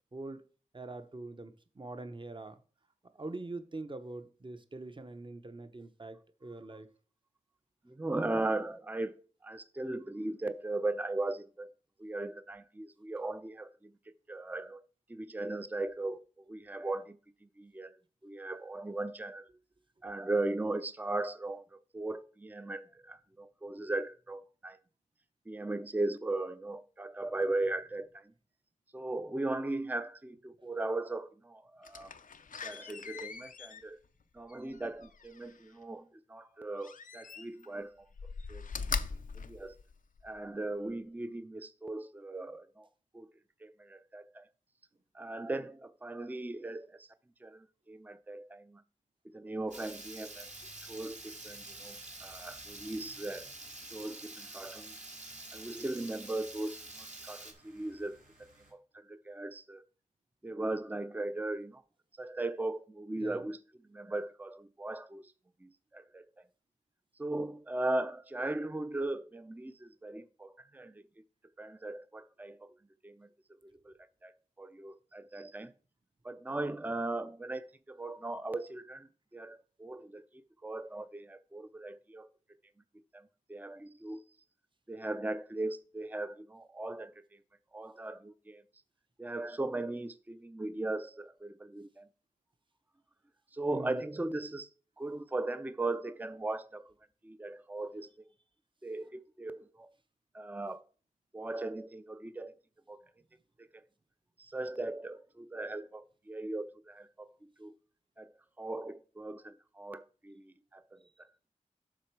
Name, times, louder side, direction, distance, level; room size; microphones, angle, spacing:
voice 1, 0.1-0.4 0.7-2.6 3.1-6.9 63.2-63.4 93.7-94.0, right 2 dB, 35° right, 0.9 m, -43 dB
voice 2, 7.9-11.7 12.0-13.9 14.3-14.8 15.1-19.5 20.0-24.8 25.5-28.3 28.9-32.1 32.6-34.0 34.3-38.9 39.5-39.7 40.2-42.9 43.1-43.3 43.6-44.4 45.1-47.1 47.4-48.8 49.2-50.5 50.8-53.5 53.9-54.9 55.5-59.8 60.4-61.8 62.2-65.2 65.6-66.3 67.2-71.0 71.6-72.7 73.0-73.3 73.6-74.3 74.6-75.7 76.2-82.3 83.1-84.2 84.9-87.4 87.7-88.6 89.2-92.1 93.5-94.7 95.0-96.9 97.2-98.3 98.8-99.9 100.3-100.8 101.3-102.5 102.9-103.0 103.6-103.8 104.4-107.7 108.2-108.3 108.6-111.0, right 2 dB, 10° right, 0.5 m, -38 dB
Slam, 31.8-35.7 36.8-37.7 38.1-40.4 40.9-41.0, left 5 dB, 75° left, 0.5 m, -41 dB
Water tap faucet / Liquid, 49.7-57.5, right 2 dB, 60° right, 1.7 m, -47 dB
sound 1, 49.7-58.7, right 1 dB, 80° right, 2.5 m, -62 dB
7.5 x 5.9 x 4.7 m
wide cardioid pair, 50°, 14 cm